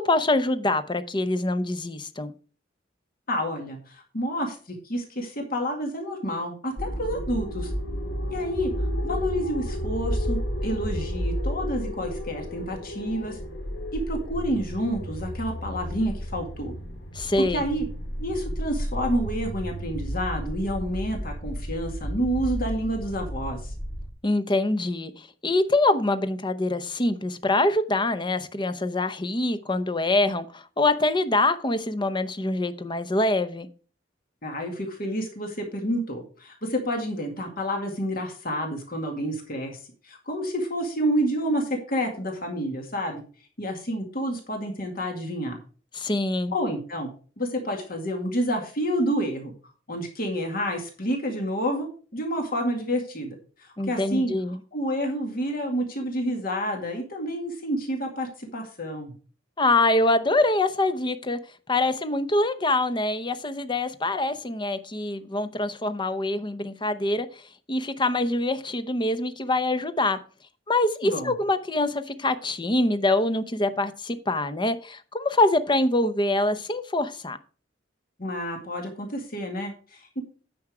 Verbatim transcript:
Posso ajudar para que eles não desistam? Ah, olha, mostre que esquecer palavras é normal, até para os adultos. E aí, valorize o esforço, elogie todas e quaisquer tentativas e procurem juntos aquela palavrinha que faltou. Porque Sei. aí isso transforma o erro em aprendizado e aumenta a confiança no uso da língua dos avós. Entendi. E tem alguma brincadeira simples para ajudar, né, as crianças a rir quando erram ou até lidar com esses momentos de um jeito mais leve? Ah, eu fico feliz que você perguntou. Você pode inventar palavras engraçadas quando alguém esquece, como se fosse um idioma secreto da família, sabe? E assim todos podem tentar adivinhar. Sim. Ou então, você pode fazer um desafio do erro, onde quem errar explica de novo de uma forma divertida. Porque assim, Entendi. o erro vira motivo de risada e também incentiva a participação. Ah, eu adorei essa dica. Parece muito legal, né? E essas ideias parecem é que vão transformar o erro em brincadeira e ficar mais divertido mesmo e que vai ajudar. Mas e se Bom, alguma criança ficar tímida ou não quiser participar, né? Como fazer para envolver ela sem forçar? ah, pode acontecer, né?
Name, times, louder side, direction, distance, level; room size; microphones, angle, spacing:
voice 1, 0.0-2.3 17.1-17.6 24.2-33.7 45.9-46.5 53.8-54.6 59.6-61.4 61.7-67.3 67.7-70.2 70.7-77.4, left 2 dB, 25° left, 0.8 m, -24 dB
voice 2, 3.3-7.7 8.3-8.7 9.0-13.4 13.9-16.7 17.4-17.9 18.2-23.7 34.4-43.2 43.6-45.6 46.5-47.1 47.4-49.5 49.9-54.3 54.7-59.1 71.0-71.3 78.2-80.2, equal, 50° left, 2.0 m, -29 dB
sound 1, 6.8-24.1, equal, 85° left, 2.3 m, -32 dB
9.7 x 6.2 x 4.9 m
head